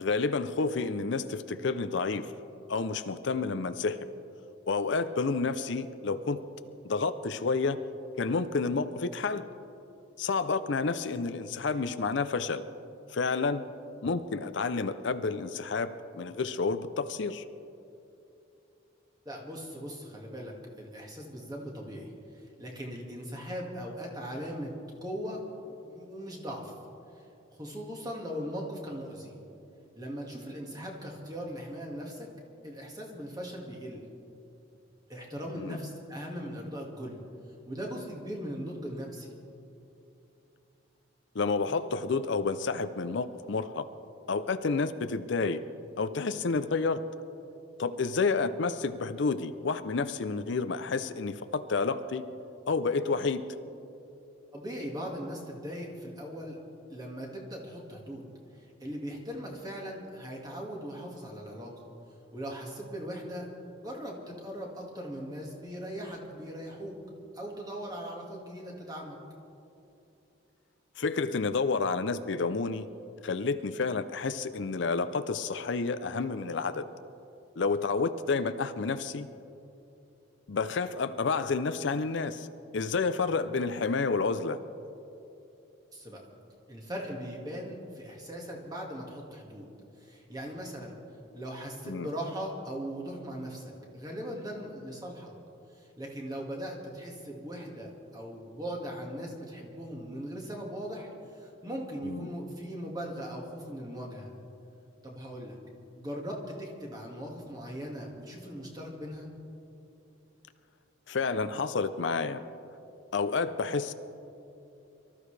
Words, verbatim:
غالبا خوفي إن الناس تفتكرني ضعيف أو مش مهتم لما انسحب، وأوقات بلوم نفسي لو كنت ضغطت شوية كان ممكن الموقف يتحل. صعب أقنع نفسي إن الانسحاب مش معناه فشل. فعلا ممكن أتعلم أتقبل الانسحاب من غير شعور بالتقصير. لأ بُص، بُص خلّي بالك الإحساس بالذنب طبيعي، لكن الانسحاب أوقات علامة قوة مش ضعف، خصوصًا لو الموقف كان مؤذي. لمّا تشوف الانسحاب كاختيار لحماية لنفسك، الإحساس بالفشل بيقل. احترام مم. النفس أهم من إرضاء الكل، وده جزء كبير من النضج النفسي. لما بحط حدود أو بنسحب من موقف مرهق أوقات الناس بتتضايق أو تحس إني اتغيرت. طب إزاي أتمسك بحدودي وأحمي نفسي من غير ما أحس إني فقدت علاقتي أو بقيت وحيد؟ طبيعي بعض الناس تتضايق في الأول لما تبدأ تحط حدود. اللي بيحترمك فعلا هيتعود ويحافظ على العلاقة. ولو حسيت بالوحدة جرب تتقرب أكتر من ناس بيريحك بيريحوك، أو تدور على علاقات جديدة تدعمك. فكرة إني أدور على ناس بيدعموني خلتني فعلا أحس إن العلاقات الصحية أهم من العدد. لو اتعودت دايما أحمي نفسي بخاف أبقى بعزل نفسي عن الناس. إزاي أفرق بين الحماية والعزلة؟ بص بقى، الفرق بيبان في إحساسك بعد ما تحط حدود. يعني مثلا لو حسيت مم. براحة أو وضوح مع نفسك غالبا ده لصالحك. لكن لو بدأت تحس بوحدة أو بعد عن ناس بتحبهم من غير سبب واضح، ممكن مم. يكون في مبالغة أو خوف من المواجهة. طب هقولك، جربت تكتب عن مواقف معينة وتشوف المشترك بينها؟ فعلا حصلت معايا. أوقات بحس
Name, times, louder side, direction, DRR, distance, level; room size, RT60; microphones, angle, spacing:
voice 1, 0.0-2.3 2.7-4.0 4.7-6.4 6.8-7.8 8.2-9.5 10.2-12.6 13.1-13.6 14.0-17.4 35.6-35.8 41.3-43.8 44.3-45.6 46.0-47.0 47.8-52.2 52.7-53.4 71.0-72.9 73.2-76.9 77.6-79.3 80.5-82.5 82.7-84.6 91.9-92.1 102.0-102.3 111.1-112.4 113.1-113.9, left 4 dB, 65° left, 11 dB, 0.5 m, -30 dB
voice 2, 19.3-24.7 25.0-25.4 25.9-26.7 27.2-27.3 27.6-29.4 29.9-32.3 32.6-34.0 35.1-37.2 37.7-39.3 54.5-56.6 56.9-58.3 58.5-61.7 62.3-63.5 63.8-67.0 67.3-69.2 85.9-86.2 86.7-89.7 90.0-91.0 91.3-95.3 95.7-104.3 105.0-105.6 105.9-109.3, equal, 20° right, -1 dB, 1.9 m, -39 dB
24.0 x 13.5 x 3.3 m, 2.8 s
head